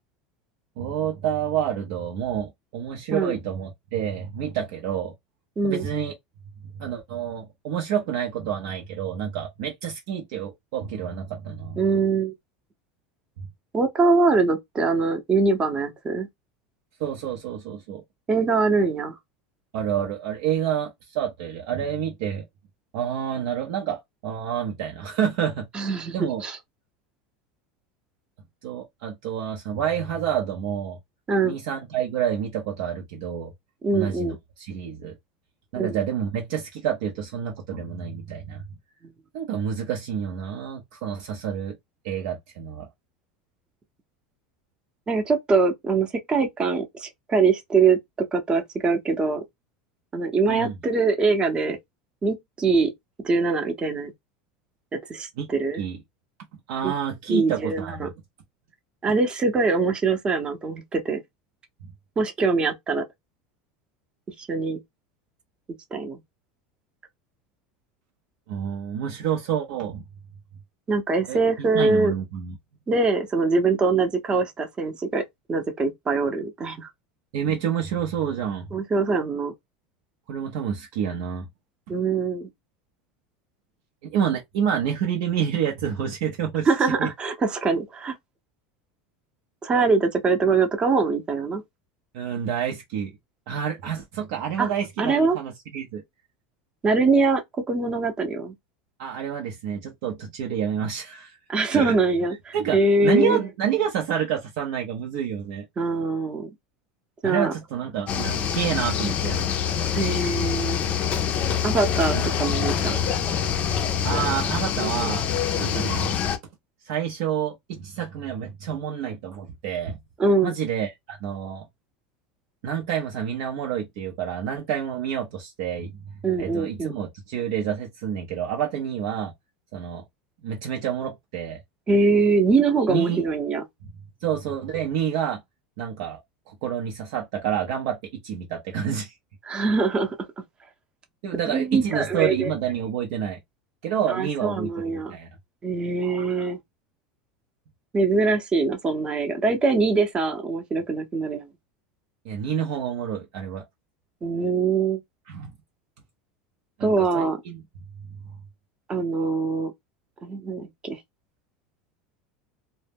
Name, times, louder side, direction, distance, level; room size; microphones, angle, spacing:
voice 1, 0.8-5.1 5.6-6.1 6.8-11.8 17.0-18.0 19.7-22.4 22.9-25.7 26.1-26.4 28.6-31.0 31.4-33.5 33.9-35.1 35.7-38.6 39.3-41.8 42.0-42.9 50.5-50.7 55.4-55.5 55.8-56.0 56.7-58.1 68.5-70.0 71.3-71.4 71.7-72.6 77.3-78.7 80.3-81.5 84.0-87.1 92.1-93.1 93.5-96.0 99.0-101.4 101.7-101.9 102.5-105.7 107.2-109.5 112.1-112.3 114.0-115.2 115.6-116.2 116.8-120.0 120.4-121.7 122.6-126.0 126.4-129.3 129.7-130.0 130.4-131.6 132.9-133.2 134.2-135.4 135.8-136.2 136.5-139.1 141.2-143.4 143.8-145.3 152.2-153.6 155.3-155.5 156.8-157.6, right 9 dB, 70° right, 0.6 m, -28 dB
voice 2, 5.6-5.9 11.8-12.3 13.7-16.3 18.3-19.1 25.7-26.6 31.3-31.5 33.8-34.4 35.8-36.0 45.1-49.4 50.1-51.8 52.2-52.9 53.2-54.1 54.9-55.8 56.8-56.9 57.3-58.1 59.0-61.2 62.2-63.0 64.4-64.8 65.9-66.2 70.9-72.1 72.9-75.2 75.5-76.9 78.7-79.5 81.9-82.5 86.7-88.1 89.6-91.6 94.6-94.7 95.0-95.4 96.8-98.5 101.5-103.4 105.8-106.5 107.2-107.5 109.9-110.8 111.6-113.0 120.2-120.5 126.2-126.9 131.9-133.6 139.5-140.3 141.5-142.5 144.1-145.1 145.6-146.6 147.9-151.4 154.2-155.0 156.8-157.4 158.9-159.7 160.2-161.0, right 4 dB, 25° right, 0.7 m, -23 dB
sound 1, 108.1-116.4, left 8 dB, 40° left, 0.5 m, -25 dB
2.1 x 2.1 x 3.2 m
supercardioid pair, 120°, 4 cm